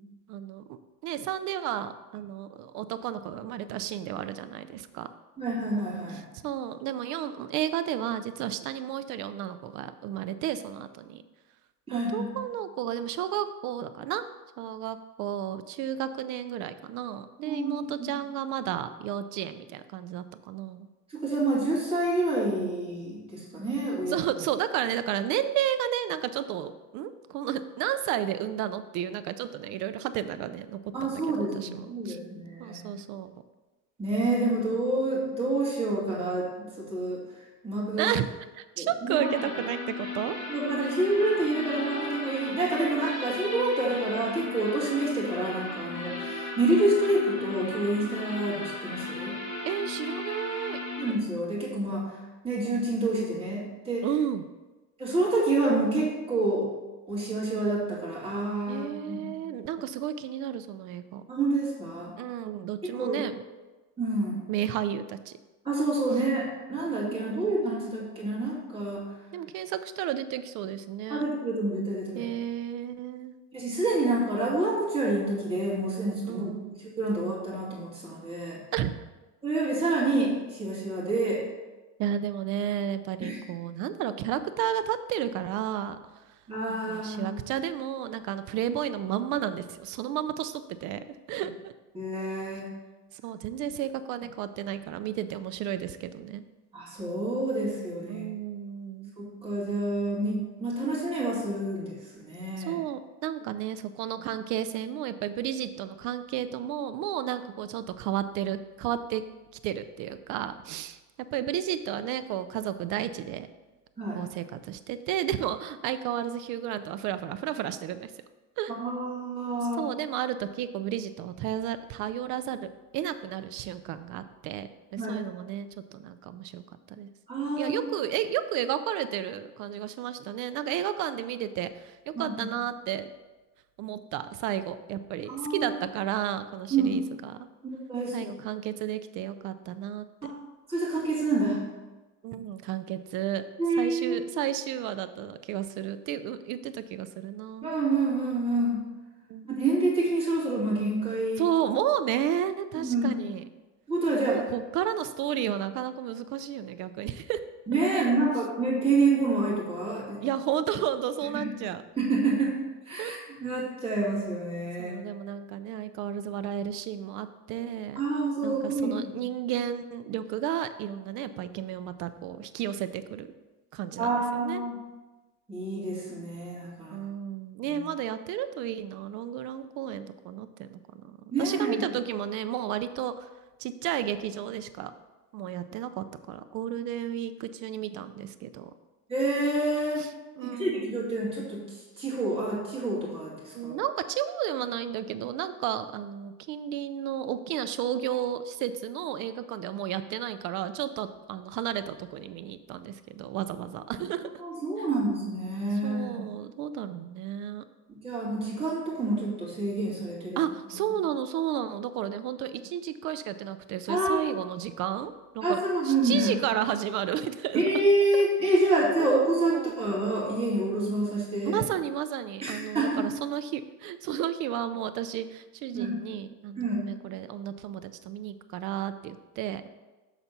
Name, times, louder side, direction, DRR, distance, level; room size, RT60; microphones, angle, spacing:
voice 1, 0.3-0.8 1.0-5.1 6.4-11.2 11.9-14.2 14.6-20.9 24.1-32.2 32.6-33.3 38.0-40.4 40.8-40.9 48.3-48.4 49.6-50.8 54.0-54.5 58.7-61.2 62.2-63.3 64.5-65.3 67.0-68.1 69.3-71.2 72.1-73.3 76.3-76.8 78.7-78.9 82.0-86.0 86.7-91.0 91.3-91.7 93.1-96.4 98.1-99.1 102.7-109.2 109.6-111.0 111.3-113.5 114.1-118.1 118.6-118.7 119.8-126.6 127.0-127.1 127.6-133.1 133.8-137.5 138.1-140.1 142.2-143.4 143.8-147.7 149.3-149.5 151.4-153.4 154.3-157.4 157.9-158.0 160.2-161.8 163.0-163.1 164.8-168.0 168.4-173.3 173.7-174.6 176.9-183.3 183.6-184.9 185.3-188.7 190.0-191.1 193.5-204.3 204.8-204.9 205.8-207.6 210.4-215.6 215.8-217.7 218.1-218.2 219.0-219.7 221.5-229.7, right 11 dB, 55° right, 12 dB, 0.5 m, -32 dB
voice 2, 5.4-6.2 11.9-12.3 17.5-18.1 21.1-24.2 30.9-33.0 34.0-37.2 37.6-38.1 38.8-39.3 40.5-49.3 51.0-52.1 52.4-54.1 55.0-56.7 57.1-59.3 61.3-62.1 62.8-63.2 64.0-64.4 65.6-69.1 71.1-72.3 73.5-76.5 77.0-78.6 79.4-81.4 83.2-83.4 86.5-87.4 91.9-92.7 96.7-98.3 99.2-102.8 114.0-114.2 118.8-119.9 125.0-125.2 127.3-127.9 132.1-132.5 135.3-135.8 136.7-137.0 137.6-138.3 140.2-140.3 140.7-141.6 143.6-144.2 147.6-148.8 149.6-151.4 152.8-153.1 153.9-154.4 157.7-160.2 161.3-161.4 162.0-162.6 162.9-165.0 167.9-169.2 174.0-174.8 175.5-177.0 177.6-177.8 181.3-181.8 189.1-190.0 190.4-193.7 204.4-206.3 208.0-210.4 213.9-214.2 215.4-216.3 217.5-221.6 222.4-223.0 225.7-226.0 226.6-226.8, right 2 dB, 15° right, -6 dB, 2.6 m, -28 dB
sound 1, 39.1-51.1, left 3 dB, 25° left, 2.3 m, -36 dB
6.8 x 4.1 x 5.9 m, 1.2 s
cardioid pair, 145°, 35 cm